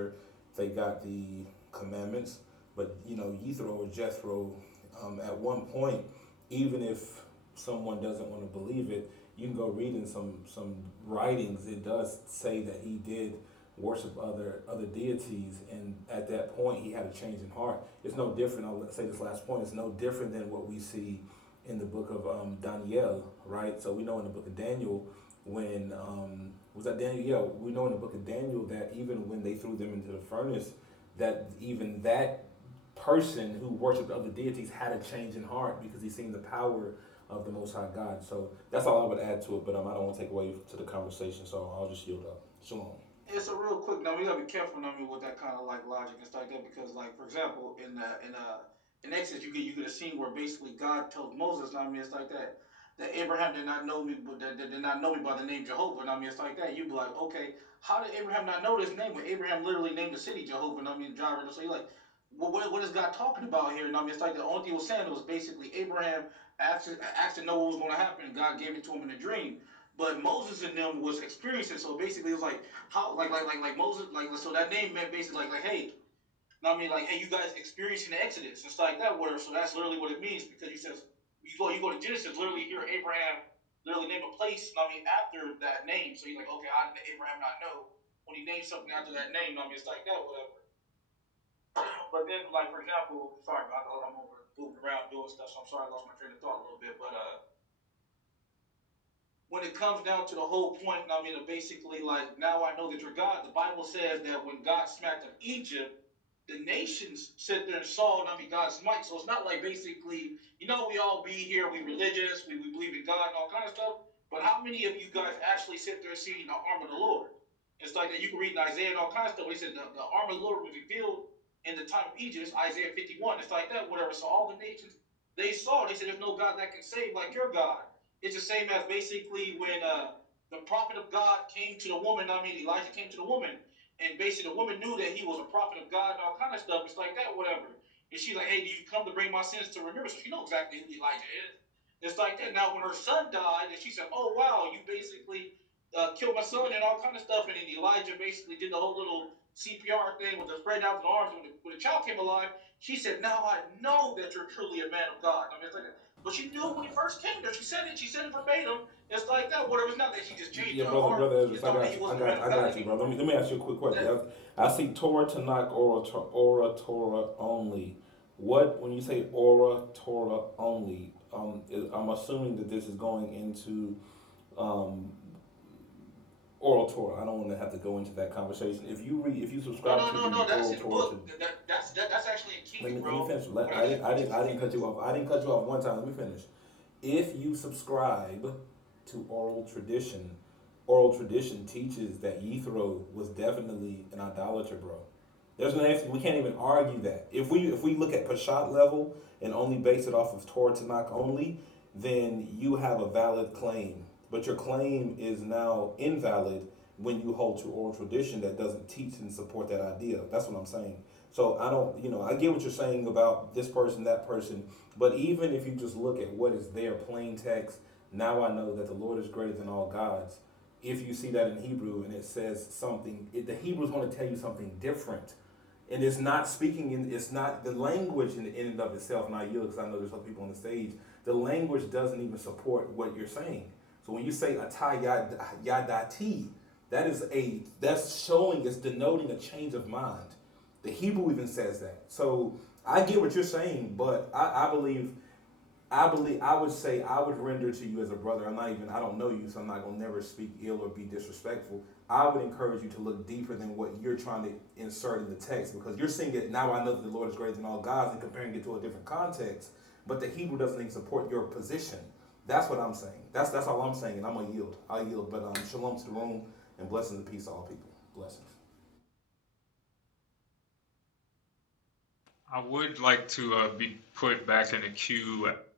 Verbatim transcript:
They got the commandments, but you know, Yethro or Jethro, um, at one point, even if someone doesn't want to believe it, you can go read in some some writings. It does say that he did worship other other deities, and at that point he had a change in heart. It's no different. I'll say this last point. It's no different than what we see in the book of um, Daniel, right? So we know in the book of Daniel, when um, was that Daniel? Yeah, we know in the book of Daniel that even when they threw them into the furnace, that even that person who worshipped other deities had a change in heart because he seen the power of the Most High God. So that's all I would add to it, but um, I don't want to take away to the conversation, so I'll just yield up. Shalom. Yeah, so real quick, now we gotta be careful, I mean, with that kind of like logic and stuff like that, because like for example, in uh, in uh, in Exodus, you get you get a scene where basically God tells Moses, I mean, it's like that, that Abraham did not know me, but that did not know me by the name Jehovah, I mean, it's like that. You'd be like, okay, how did Abraham not know this name when Abraham literally named the city Jehovah? I mean, John, so you're like, well, what, what is God talking about here? And I mean, it's like the only thing he was saying was basically Abraham asked, asked to know what was going to happen, and God gave it to him in a dream. But Moses and them was experiencing, so basically it was like how, like, like, like, like Moses, like, so that name meant basically like, like, hey, I mean, like, hey, you guys experiencing the Exodus and stuff like that. Where, so that's literally what it means, because he says, you go, you go to Genesis, literally hear Abraham literally name a place, I mean, after that name. So he's like, okay, how did Abraham not know when he named something after that name? I mean, it's like that, whatever. But then, like, for example, sorry, I'm over moving around doing stuff, so I'm sorry I lost my train of thought a little bit, but uh, when it comes down to the whole point, I mean, basically, like, now I know that you're God. The Bible says that when God smacked up Egypt, the nations sit there and saw, I mean, God's might. So it's not like basically, you know, we all be here, we religious, we, we believe in God and all kind of stuff. But how many of you guys actually sit there and see the arm of the Lord? It's like that. You can read in Isaiah and all kinds of stuff. He said the, the arm of the Lord was revealed in the time of Egypt. It's Isaiah fifty-one. It's like that, whatever. So all the nations, they saw, they said there's no God that can save like your God. It's the same as basically when uh, the prophet of God came to the woman. I mean, Elijah came to the woman, and basically the woman knew that he was a prophet of God and all kind of stuff. It's like that, whatever. And she's like, hey, do you come to bring my sins to remembrance? So she knows exactly who Elijah is. It's like that. Now, when her son died, and she said, oh, wow, you basically uh, killed my son and all kind of stuff. And then Elijah basically did the whole little C P R thing with the spread out the arms. When the, when the child came alive, she said, now I know that you're truly a man of God. I mean, it's like that. But she knew when he first came there. She said it. She said it verbatim. It's like that. Whatever. It's not that she just changed yeah, her brother, brother, it's I got, you, I got, I got you, brother. Let me, let me ask you a quick question. I, I see Torah, Tanakh, Ora, Ora, Torah only. What, when you say Ora, Torah only, um, I'm assuming that this is going into um, oral Torah. I don't want to have to go into that conversation. If you read, if you subscribe no, no, to no, no, that's oral Torah, book. To, that, that's that, that's actually a key, let me, bro. Let me finish. Let, I, didn't, I didn't. I didn't cut you off. I didn't cut you off one time. Let me finish. If you subscribe to oral tradition, oral tradition teaches that Yethro was definitely an idolater, bro. There's no answer. We can't even argue that. If we if we look at Peshat level and only base it off of Torah Tanakh only, then you have a valid claim. But your claim is now invalid when you hold to oral tradition that doesn't teach and support that idea. That's what I'm saying. So I don't, you know, I get what you're saying about this person, that person, but even if you just look at what is there, plain text, now I know that the Lord is greater than all gods. If you see that in Hebrew and it says something, it, the Hebrew is going to tell you something different. And it's not speaking in, it's not the language in, in and of itself, and I yield because I know there's other people on the stage, the language doesn't even support what you're saying. So when you say atah yadati, that is a, that's showing, it's denoting a change of mind. The Hebrew even says that. So I get what you're saying, but I, I believe, I believe, I would say, I would render to you as a brother. I'm not even, I don't know you, so I'm not going to never speak ill or be disrespectful. I would encourage you to look deeper than what you're trying to insert in the text, because you're seeing it, now I know that the Lord is greater than all gods, and comparing it to a different context, but the Hebrew doesn't even support your position. That's what I'm saying. That's that's all I'm saying, and I'm going to yield. I'll yield, but um, shalom to the room, and blessings and peace to all people. Blessings. I would like to uh, be put back in the queue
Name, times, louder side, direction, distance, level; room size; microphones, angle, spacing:
voice 1, 0.0-43.0 156.6-156.9 160.5-164.2 164.5-168.0 168.4-175.4 175.9-176.2 176.6-181.2 182.8-188.6 189.0-190.4 190.9-195.1 195.6-220.4 220.8-225.4 225.9-233.7 234.0-240.3 240.8-245.4 245.9-267.8 268.1-268.3, left 2 dB, ahead, 1.4 m, -32 dB
voice 2, 43.3-48.6 49.0-62.0 62.3-75.9 76.6-81.0 81.4-83.4 83.8-87.8 88.3-90.4 91.7-97.4 99.5-105.9 106.5-110.3 110.6-113.9 114.3-117.2 117.8-121.2 121.6-124.9 125.4-127.9 128.2-130.1 130.5-133.6 134.0-137.7 138.1-141.5 142.0-145.5 145.9-149.2 149.6-152.5 152.8-158.8 159.1-161.2 161.6-162.7 163.0-163.1 163.9-164.0 179.8-181.1 181.4-183.3 183.7-184.6, right 1 dB, 35° right, 1.1 m, -33 dB
voice 3, 272.5-275.5, left 6 dB, 90° left, 0.5 m, -29 dB
5.1 x 3.8 x 2.3 m
head